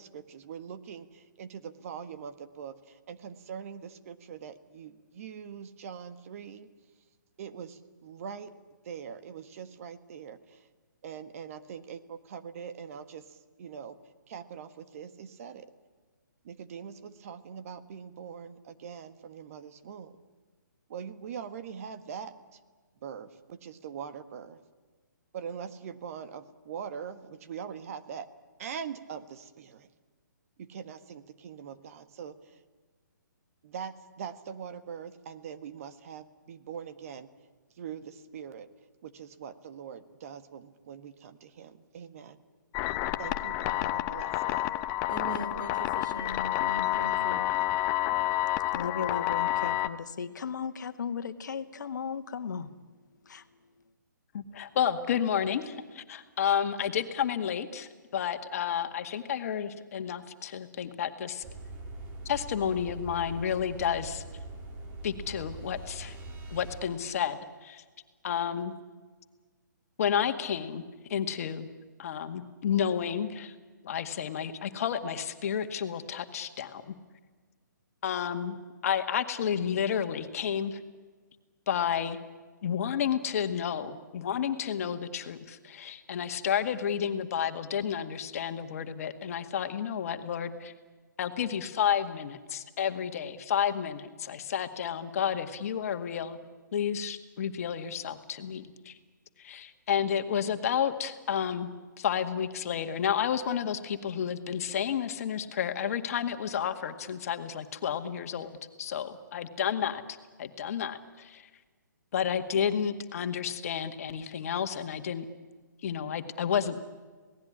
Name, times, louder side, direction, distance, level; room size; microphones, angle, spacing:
voice 1, 0.0-6.7 7.4-8.5 8.8-10.7 11.0-14.0 14.3-15.7 16.4-20.2 20.9-22.6 23.0-24.6 25.3-28.3 28.6-29.9 30.6-32.6 33.6-37.3 37.7-38.7 39.0-42.4 43.2-44.8, right 7 dB, 45° right, 1.7 m, -42 dB
sound 1, 42.7-49.9, left 15 dB, 25° left, 0.8 m, -29 dB
voice 2, 45.1-47.5, right 1 dB, 75° right, 4.0 m, -39 dB
voice 3, 48.7-52.7 53.3-53.4, left 6 dB, 65° left, 1.7 m, -36 dB
voice 4, 54.3-61.4 62.3-64.2 65.0-66.2 66.5-67.8 68.2-68.7 70.0-70.8 71.1-71.7 72.0-73.5 73.8-76.9 78.0-78.6 78.8-80.8 81.7-82.2 82.6-90.7 91.2-96.4 96.7-99.0 99.4-101.7 102.0-108.5 108.8-110.0 110.4-111.5 112.1-115.3 115.8-116.8, left 8 dB, 50° left, 2.0 m, -31 dB
sound 2, 61.4-66.8, right 2 dB, 20° right, 3.1 m, -42 dB
27.0 x 18.5 x 10.0 m
hypercardioid pair, 145°, 10 cm